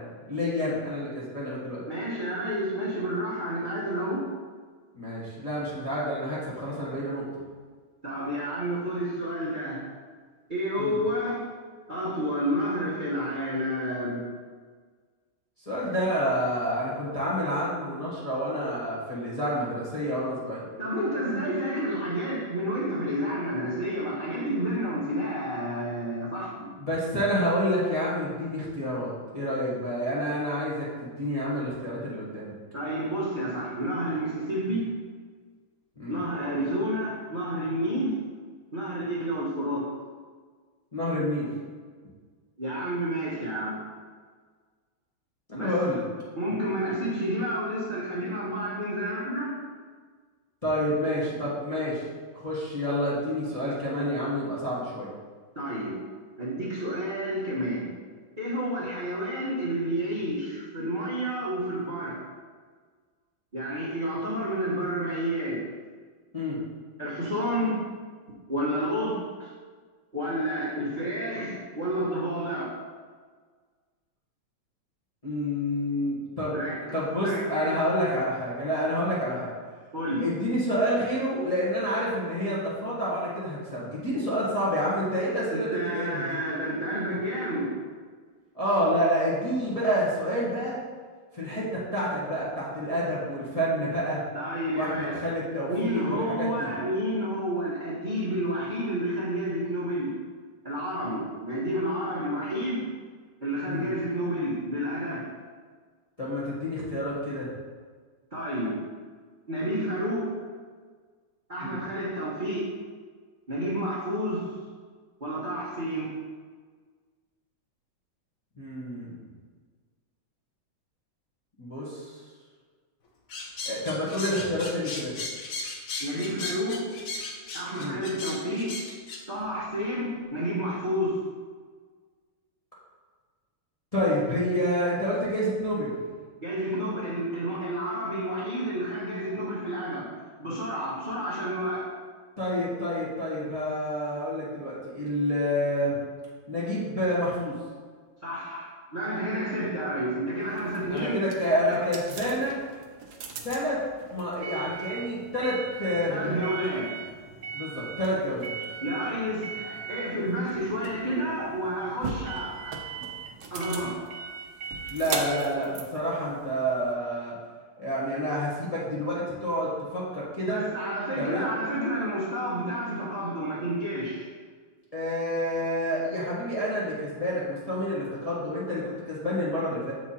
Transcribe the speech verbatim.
ليا انا اللي كسبان لغايه دلوقتي. ماشي يا ريس، ماشي بالراحة، هنتعادل اهو. ماشي، لا مش هنتعادل، انا هكسب خلاص، انا باقي لي نقطه. طب يا عم خد السؤال ده. ايه امم هو اطول نهر في العالم؟ السؤال ده انا كنت عامل عنه نشره وانا في الاذاعه المدرسيه وانا صغير. طب وانت ازاي فاكر الحاجات من وانت في الاذاعة المدرسية؟ ما الحاجات دي كبرنا ونسيناها يا صاحبي. بس انا هقول لك يا عم اديني اختيارات، ايه رايك بقى؟ يعني انا انا عايزك تديني يا عم الاختيارات اللي قدامك. طيب بص يا صاحبي، نهر المسيسيبي، امم نهر اريزونا، نهر النيل، نهر دجلة والفرات. نهر النيل. يا عم ماشي يا عم. انا بس بقول لك. ممكن ما نحسبش دي بقى ولسه نخلينا أربعة اتنين زي ما احنا. طيب ماشي، طب ماشي، خش يلا اديني سؤال كمان يا عم يبقى صعب شويه. طيب اديك سؤال كمان. ايه هو الحيوان اللي بيعيش في المية وفي البر، يعني يعتبر من البرمائيات؟ امم الحصان، ولا القط، ولا الفراخ، ولا الضفادع؟ امم طب رك طب بص انا ركز. هقول لك على حاجه، لا انا هقول لك على حاجه. قول لي. اديني سؤال غيره، لان انا عارف ان هي الضفادع وانا كده هكسبك. اديني سؤال صعب يا عم، انت ايه الاسئله اللي انت جايبها دي؟ ده ده انت قلبك جامد. اه لا لا، اديني بقى سؤال بقى في الحته بتاعتك بقى، بتاعت الادب والفن بقى، طيب يا واحمد باشا، خالد مين توفيق والحاجات هو دي. مين هو الأديب الوحيد اللي خد جائزة نوبل؟ العربي، الأديب العربي الوحيد اللي خد امم جائزة نوبل للأدب. طب ما تديني اختيارات كده. طيب، نبيل فاروق، أحمد امم خالد توفيق، نجيب محفوظ، ولا طه حسين؟ امم بص، آه، طب ما تقول الاختيارات اللي فاتت. نبيل فاروق، أحمد امم خالد توفيق، طه حسين، نجيب محفوظ. طيب هي انت قلت جائزة نوبل. جائزة نوبل، ال- الم- العربي الوحيد اللي خد جائزة نوبل في الأدب. بسرعة بسرعة عشان الوقت. طيب طيب طيب هقول لك دلوقتي ال نجيب محفوظ. صح. لا انت كده كسبت يا ريس، انت كده خمسة انا اتنين. كده ك- انا كسبانك ثلاث، ما يعني كأني ثلاث. ثلاث جولات. بالظبط ثلاث جولات. يا ريس اقفل بس شوية كده وهخش اضربك. لا لا لا بصراحة انت، يعني انا هسيبك دلوقتي تقعد تفكر كده. بس على فكرة تمام. على فكرة المستوى بتاعي في تقدم، ما تنكرش. آه يا حبيبي، انا اللي كسبانك. مستوى مين اللي في تقدم؟ انت اللي كنت كسباني المرة اللي فاتت.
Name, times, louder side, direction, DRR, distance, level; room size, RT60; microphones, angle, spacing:
voice 1, 0.0-1.8 4.9-7.3 10.8-11.0 15.6-20.7 26.8-32.5 36.0-36.2 40.9-41.5 45.5-46.0 50.6-52.0 52.3-55.1 66.3-66.6 75.2-76.6 76.9-79.5 80.2-86.4 88.5-90.8 91.3-94.2 94.7-96.7 103.7-103.9 106.2-107.5 111.6-111.8 118.6-119.2 121.6-122.1 123.6-125.1 127.8-128.0 133.9-135.9 142.4-146.0 146.5-147.6 150.9-152.6 153.4-153.8 154.1-156.4 157.5-158.5 164.9-167.4 167.8-170.6 171.2-171.5 174.9-179.9, equal, 20° left, -8 dB, 1.4 m, -28 dB
voice 2, 1.9-4.3 8.0-9.8 10.5-11.4 11.9-14.2 20.8-26.7 32.7-34.9 36.1-38.2 38.7-39.9 42.6-43.8 45.5-45.7 46.4-49.6 55.5-56.0 56.4-57.9 58.4-62.2 63.5-65.6 67.0-67.8 68.5-69.5 70.1-72.8 76.5-76.8 77.2-77.7 79.9-80.3 85.5-87.7 94.3-95.3 95.7-100.2 100.6-102.9 103.4-105.3 108.3-108.8 109.5-110.3 111.5-112.7 113.5-114.5 115.2-116.1 126.0-127.0 127.5-128.8 129.3-131.2 136.4-140.1 140.4-141.9 148.2-151.2 151.7-151.8 156.1-157.0 158.8-162.8 163.5-164.0 170.4-174.3, equal, 30° right, -8 dB, 1.2 m, -30 dB
sound 1, 123.3-129.2, left 3 dB, 55° left, 1.1 m, -36 dB
sound 2, 150.5-166.9, right 5 dB, 65° right, 1.1 m, -39 dB
7.1 x 4.7 x 4.3 m, 1.5 s
omnidirectional pair, 2.2 m